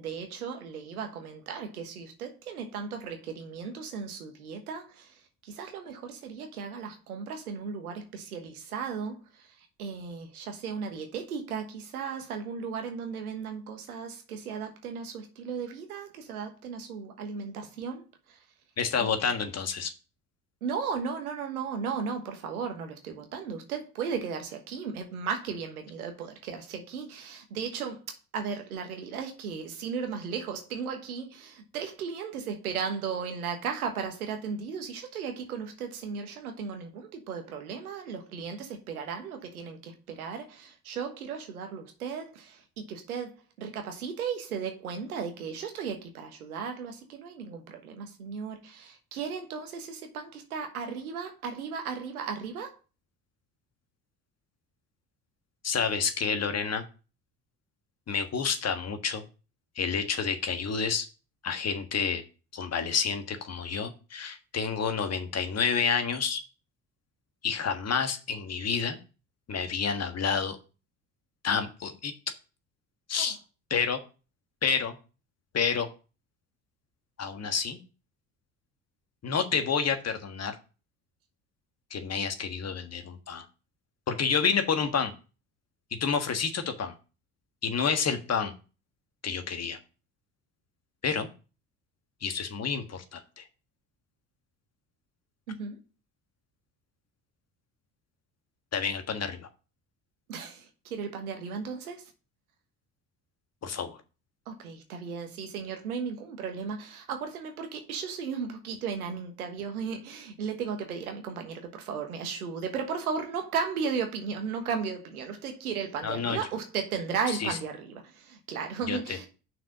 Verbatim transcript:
De hecho, le iba a comentar que si usted tiene tantos requerimientos en su dieta, quizás lo mejor sería que haga las compras en un lugar especializado, eh, ya sea una dietética, quizás algún lugar en donde vendan cosas que se adapten a su estilo de vida, que se adapten a su alimentación. Me estás Y votando entonces. no, no, no, no, no, no, no, por favor, no lo estoy votando. Usted puede quedarse aquí, es más que bienvenido de poder quedarse aquí. De hecho, a ver, la realidad es que sin ir más lejos, tengo aquí tres clientes esperando en la caja para ser atendidos y yo estoy aquí con usted, señor. Yo no tengo ningún tipo de problema. Los clientes esperarán lo que tienen que esperar. Yo quiero ayudarlo a usted y que usted recapacite y se dé cuenta de que yo estoy aquí para ayudarlo, así que no hay ningún problema, señor. ¿Quiere entonces ese pan que está arriba, arriba, arriba, arriba? ¿Sabes qué, Lorena? Me gusta mucho el hecho de que ayudes a gente convaleciente como yo. Tengo noventa y nueve años y jamás en mi vida me habían hablado tan bonito. Pero, pero, pero, aún así, no te voy a perdonar que me hayas querido vender un pan. Porque yo vine por un pan y tú me ofreciste tu pan. Y no es el pan que yo quería. Pero, y esto es muy importante, Ujú. está bien el pan de arriba, ¿Quiere el pan de arriba entonces? por favor. Ok, está bien, sí, señor, no hay ningún problema. Acuérdeme porque yo soy un poquito enanita, ¿vio? Le tengo que pedir a mi compañero que por favor me ayude, pero por favor no cambie de opinión, no cambie de opinión. Usted quiere el pan de No, no, arriba, yo, usted tendrá el sí, pan de sí, arriba. Claro. yo te,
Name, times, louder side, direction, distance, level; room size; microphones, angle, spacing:
voice 1, 0.0-18.4 18.9-19.2 20.6-52.8 73.1-73.3 95.5-95.8 100.3-102.1 104.5-119.3, right 6 dB, 80° right, 1.4 m, -36 dB
voice 2, 18.8-19.9 55.6-56.8 58.1-59.2 59.8-61.1 61.4-62.2 62.5-66.4 67.4-69.0 69.5-70.6 71.4-72.1 73.1-73.4 73.7-74.0 74.6-74.9 75.5-75.9 77.2-77.8 79.2-80.6 81.9-83.4 84.1-85.1 86.0-86.9 87.6-88.5 89.2-89.8 91.0-91.3 92.2-93.4 98.7-99.5 103.6-103.9 116.0-116.4 117.4-117.6 118.9-119.0, left 6 dB, 35° left, 1.5 m, -29 dB
5.8 x 4.9 x 6.6 m
hypercardioid pair, 60°, 43 cm